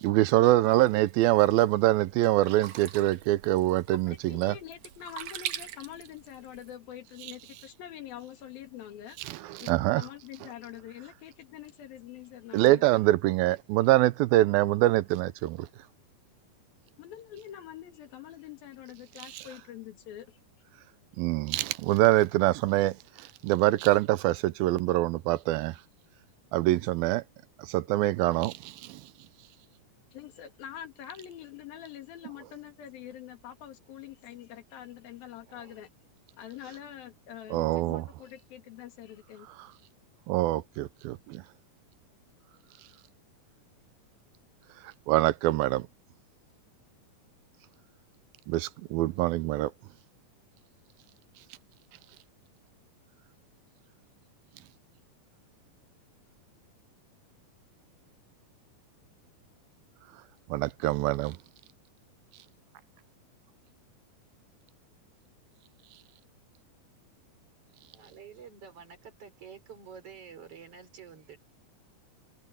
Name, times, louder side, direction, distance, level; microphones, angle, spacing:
voice 1, 0.0-4.5 9.3-10.0 12.5-15.7 19.3-19.4 21.2-25.8 26.5-27.2 27.7-29.0 37.5-38.0 40.3-41.4 45.1-45.9 48.5-49.7 60.5-61.4, right 17 dB, 85° right, 2.5 m, -25 dB
Sink (filling or washing), 0.6-6.7, right 11 dB, 65° right, 2.3 m, -43 dB
voice 2, 4.1-9.2 9.6-12.8 17.0-20.4 30.1-35.9 36.4-39.5, left 11 dB, 75° left, 3.9 m, -45 dB
voice 3, 67.9-71.4, right 7 dB, 40° right, 5.2 m, -48 dB
omnidirectional pair, 4.2 m